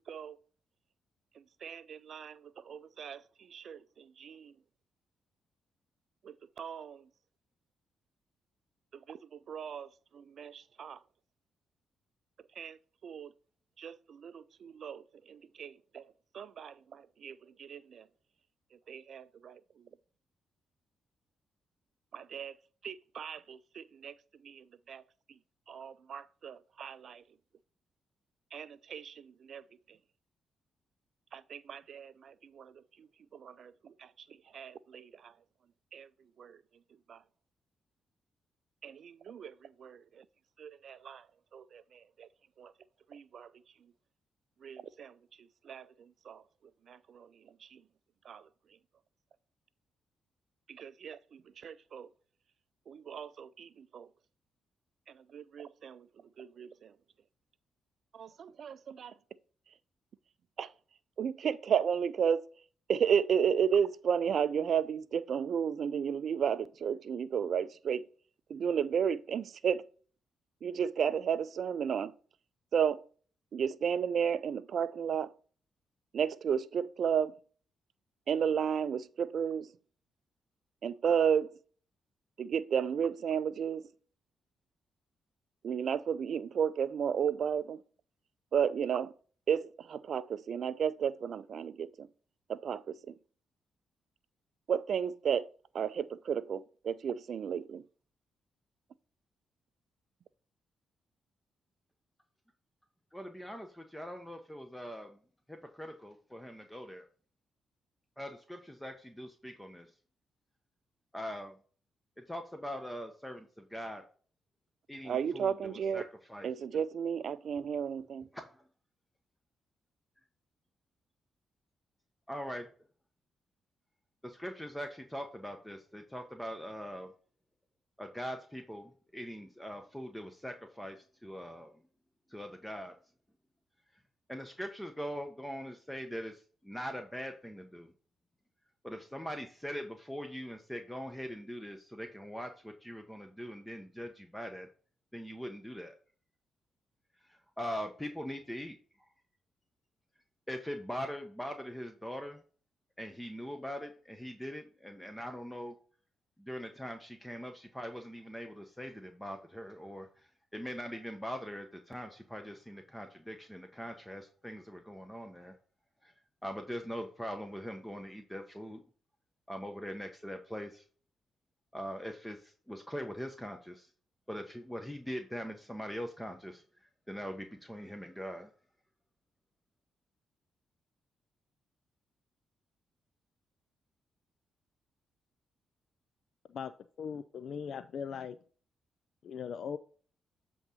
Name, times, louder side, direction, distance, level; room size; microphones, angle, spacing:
voice 1, 1.4-4.5 6.2-7.0 9.1-11.0 12.6-12.8 13.0-13.3 13.8-16.1 16.3-18.1 18.9-19.6 22.1-22.6 22.8-24.1 24.4-25.0 25.7-27.2 28.5-30.0 31.3-32.7 33.0-34.1 34.5-35.3 35.9-36.1 36.4-36.6 37.1-37.2 38.8-40.2 40.6-41.2 41.5-42.3 42.6-42.7 43.1-43.5 44.6-46.4 46.9-47.3 47.6-47.8 48.3-48.5 50.7-52.1 52.9-54.1 55.1-56.1 56.4-56.9 58.1-59.1 60.6-60.7 61.2-62.5 62.9-68.1 68.5-69.9 70.6-72.1 72.7-73.0 73.5-75.3 76.1-77.4 78.3-79.7 80.8-81.6 82.4-83.9 85.6-87.8 88.5-89.1 89.5-92.1 92.5-93.1 94.7-97.9 115.0-116.1 116.4-118.3, right 7 dB, 60° right, 0.4 m, -34 dB
voice 2, 103.1-105.2 105.5-107.1 108.2-109.9 111.1-111.6 112.3-114.0 114.9-116.0 116.3-116.5 118.3-118.6 122.3-122.7 124.2-127.1 128.0-131.0 131.2-131.7 132.3-132.9 134.3-137.9 138.8-144.7 145.1-145.9 147.3-148.8 150.5-152.4 153.0-155.7 156.4-160.1 160.5-165.5 166.0-166.1 166.4-168.8 169.5-170.8 171.7-173.9 174.3-176.6 177.1-178.5, equal, 10° left, 1.0 m, -42 dB
voice 3, 187.0-188.4 189.2-189.8, left 7 dB, 60° left, 0.4 m, -39 dB
7.9 x 3.8 x 4.3 m
hypercardioid pair, 40°, 0 cm